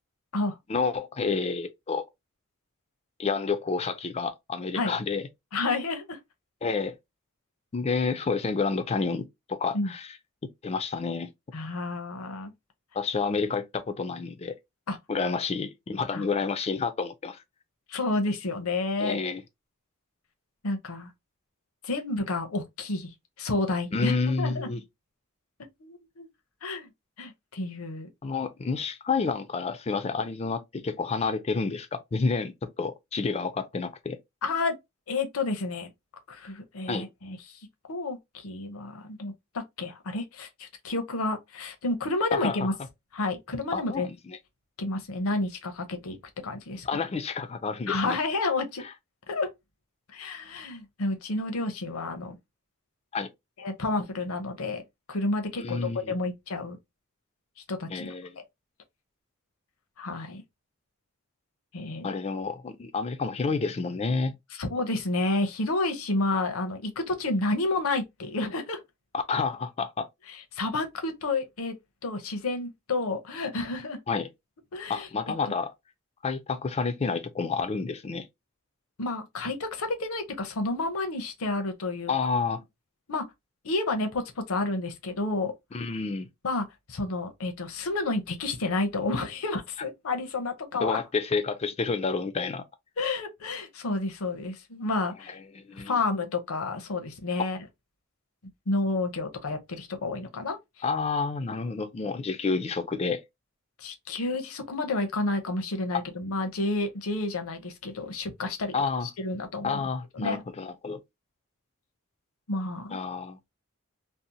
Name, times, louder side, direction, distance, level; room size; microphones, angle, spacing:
voice 1, 0.7-2.0 3.2-5.2 6.6-6.9 7.7-10.1 10.6-11.3 12.9-14.5 15.1-17.4 19.0-19.4 23.9-24.8 28.2-34.2 36.9-37.1 42.3-42.7 43.7-44.1 46.8-48.2 53.1-53.3 55.6-56.1 57.9-58.3 62.0-64.3 69.1-70.1 74.1-74.3 74.9-75.7 76.2-78.3 82.1-82.6 85.7-86.3 90.8-92.6 95.6-95.9 100.8-103.2 108.7-109.1 109.6-111.0 112.9-113.4, left 4 dB, 30° left, 0.3 m, -29 dB
voice 2, 5.5-6.2 9.7-9.9 11.5-12.5 14.9-15.0 16.1-16.2 17.9-19.2 20.6-21.1 21.8-24.7 25.8-26.3 26.6-26.9 27.2-28.1 34.4-34.8 35.1-35.9 36.3-37.6 37.9-42.7 43.1-44.1 44.8-46.2 46.4-46.9 47.9-48.8 49.3-49.5 50.1-52.3 53.6-54.8 55.1-55.8 56.1-56.8 57.7-58.1 60.0-60.4 61.7-62.1 64.6-68.8 70.3-71.7 72.0-74.0 74.7-75.4 79.0-82.1 83.1-83.3 83.6-85.5 86.4-91.0 93.0-95.4 95.8-97.6 98.7-100.6 103.8-108.8 109.2-109.9 110.1-110.4 112.5-113.0, left 2 dB, 70° left, 0.6 m, -30 dB
2.6 x 2.0 x 2.7 m
head